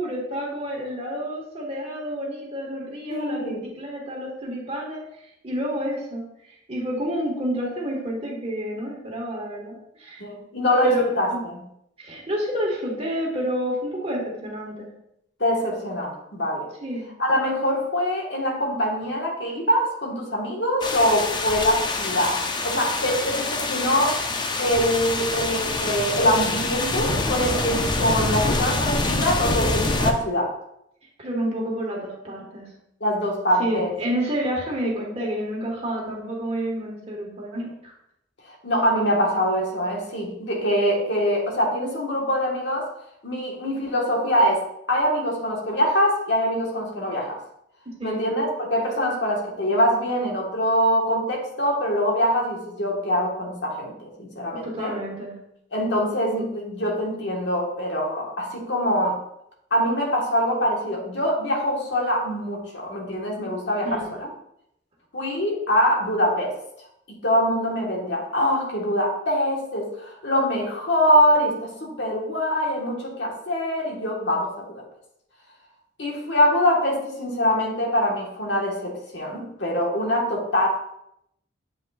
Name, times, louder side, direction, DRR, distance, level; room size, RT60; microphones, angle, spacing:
voice 1, 0.0-10.2 10.8-11.0 11.3-11.4 12.0-14.9 16.8-17.1 31.2-32.7 33.6-37.9 47.8-48.2 54.5-55.4 63.8-64.2, equal, 30° right, -2 dB, 1.5 m, -29 dB
voice 2, 3.1-3.6 10.2-11.6 15.4-16.7 17.2-24.2 24.6-30.5 33.0-33.9 38.6-42.9 43.2-47.4 48.0-54.9 55.7-59.2 59.7-64.2 65.1-66.5 67.1-74.8 76.0-80.7, equal, 60° left, -1 dB, 1.5 m, -24 dB
sound 1, 20.8-30.1, left 2 dB, 25° left, 0.5 m, -26 dB
7.9 x 5.3 x 2.4 m, 0.77 s
head